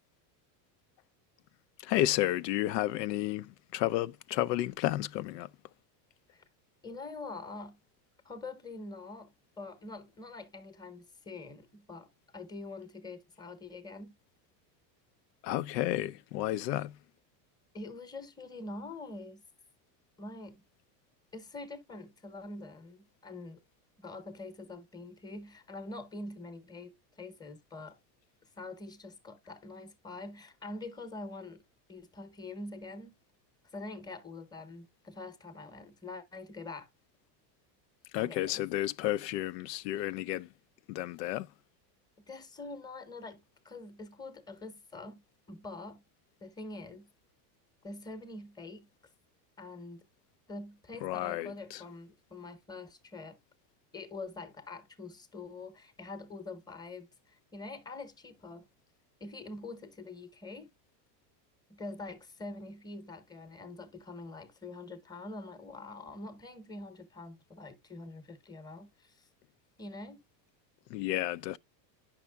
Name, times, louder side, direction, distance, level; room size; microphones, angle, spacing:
voice 1, 1.8-5.5 15.4-16.9 38.1-40.5 40.9-41.5 51.0-51.8 70.9-71.6, left 14 dB, 75° left, 0.5 m, -32 dB
voice 2, 6.8-7.8 8.2-14.2 17.7-19.4 20.2-20.6 21.3-23.6 24.0-28.0 28.6-31.6 31.9-33.1 33.7-36.9 38.2-38.6 42.2-46.0 46.4-47.1 47.8-48.9 49.6-50.0 50.5-53.4 53.9-58.7 59.2-60.7 61.7-69.3 69.8-70.2, left 2 dB, 10° left, 0.9 m, -45 dB
10.5 x 5.9 x 2.2 m
supercardioid pair, 145°, 49 cm